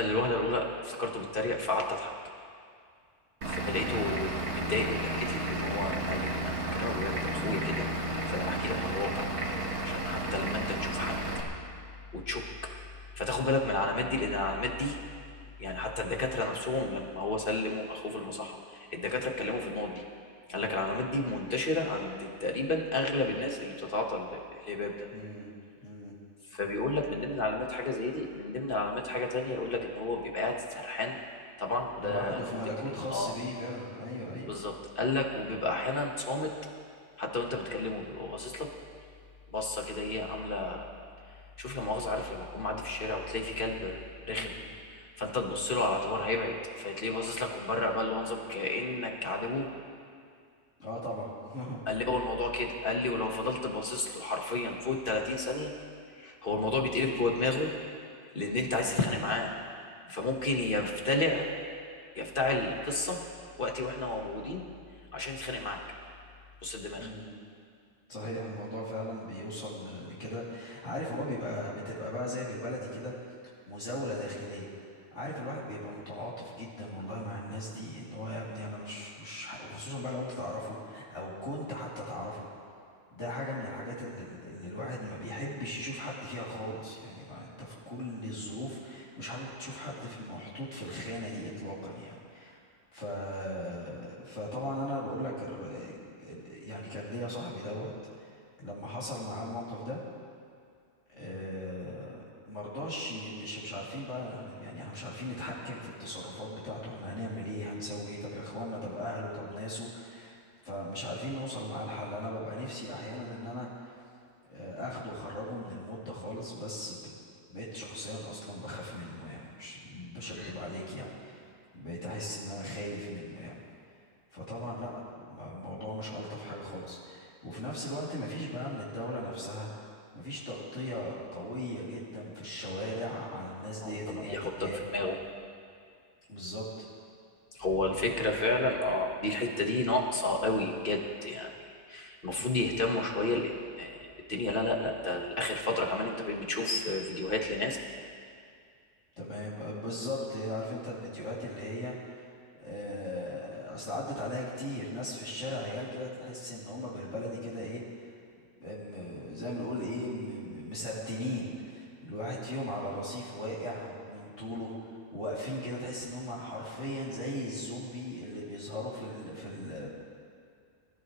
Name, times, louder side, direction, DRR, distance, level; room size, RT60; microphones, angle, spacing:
voice 1, 0.0-2.1 3.5-7.9 8.3-9.3 9.8-11.2 12.1-12.7 13.2-15.0 15.6-20.0 20.5-25.1 26.5-31.2 31.6-32.6 33.1-33.3 34.5-36.5 37.2-38.7 39.5-40.9 41.3-44.5 44.9-49.7 51.9-55.7 56.1-57.7 58.3-59.5 60.0-61.5 62.1-63.2 63.6-64.6 65.1-65.8 66.6-67.1 120.3-120.5 133.8-135.2 137.5-141.5 141.9-147.8, left 2 dB, 50° left, 1 dB, 1.7 m, -32 dB
Vehicle / Engine, 3.4-11.4, right 1 dB, 70° right, 2.1 m, -32 dB
voice 2, 25.1-25.5 25.8-26.1 32.0-34.5 44.4-44.5 50.8-51.8 67.0-67.3 68.1-73.2 73.7-74.9 75.1-82.5 83.1-92.6 92.9-95.9 96.2-97.9 98.2-100.0 101.1-114.0 114.5-117.1 117.5-121.5 121.7-123.6 124.3-129.9 130.1-134.8 136.3-136.9 142.4-142.5 149.2-152.3 152.6-158.1 158.6-169.9, left 1 dB, 85° left, -7 dB, 3.3 m, -38 dB
25.0 x 14.5 x 3.2 m, 2.2 s
omnidirectional pair, 1.2 m